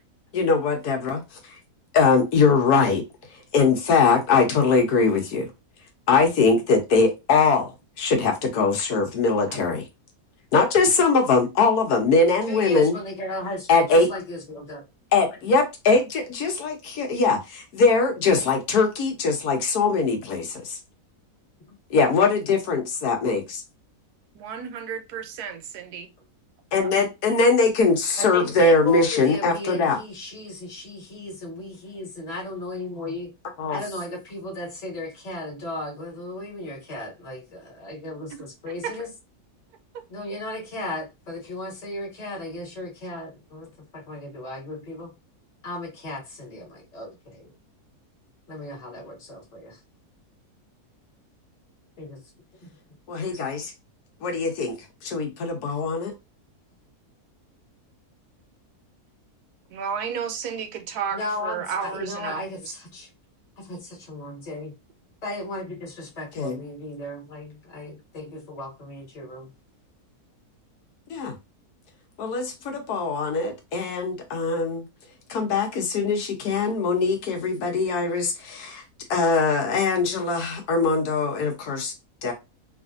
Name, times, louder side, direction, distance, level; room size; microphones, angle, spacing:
voice 1, 0.3-1.2 1.9-3.0 3.5-5.5 6.1-7.7 8.0-9.8 10.5-12.9 13.7-14.1 15.1-20.7 21.9-23.6 26.7-30.0 33.6-33.8 53.1-53.7 54.2-54.7 55.0-56.1 66.4-66.6 71.1-71.3 72.2-74.8 75.3-78.8 79.1-81.9 82.2-82.3, left 4 dB, 80° left, 1.4 m, -21 dB
voice 2, 12.5-14.8 21.7-21.8 28.2-33.3 33.7-39.1 40.1-45.1 45.6-47.5 48.5-49.8 52.0-52.2 61.1-63.1 63.6-64.7 65.2-69.5, left 2 dB, 25° left, 1.2 m, -35 dB
voice 3, 24.3-26.1 38.8-39.0 59.7-62.7, right 7 dB, 85° right, 1.1 m, -32 dB
3.1 x 2.5 x 2.4 m
omnidirectional pair, 1.6 m